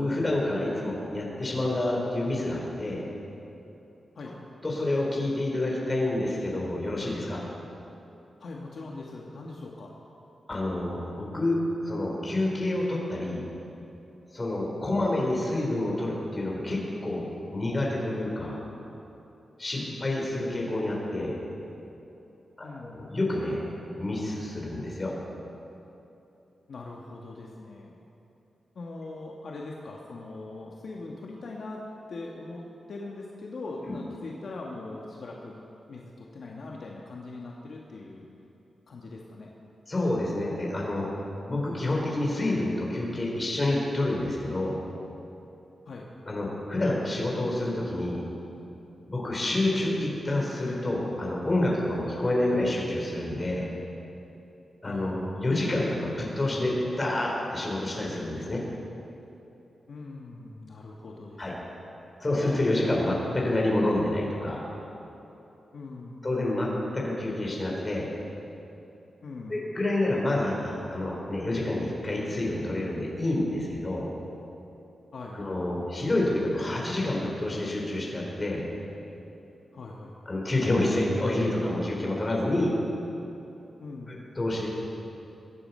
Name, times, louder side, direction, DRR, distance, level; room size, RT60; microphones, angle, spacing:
voice 1, 0.0-3.0 4.6-7.4 10.5-11.6 11.8-13.4 14.3-18.6 19.6-21.4 22.6-23.6 24.0-25.1 33.8-34.0 39.9-41.1 41.5-44.8 46.2-48.2 49.1-53.7 54.8-58.6 61.4-61.5 62.2-64.6 66.2-68.1 69.5-74.1 75.3-78.6 80.3-82.7 84.1-84.7, left 1 dB, 25° left, -2 dB, 3.8 m, -28 dB
voice 2, 8.4-9.9 15.2-15.4 19.7-20.0 22.6-23.0 26.7-27.9 28.7-31.8 32.1-35.6 35.9-38.3 38.9-39.5 45.8-46.1 54.8-55.2 59.9-61.6 65.7-66.2 69.2-69.6 75.1-75.4 79.7-80.1 83.8-84.3, left 3 dB, 60° left, -2 dB, 1.5 m, -41 dB
23.0 x 11.0 x 5.5 m, 2.9 s
wide cardioid pair, 140°, 0 cm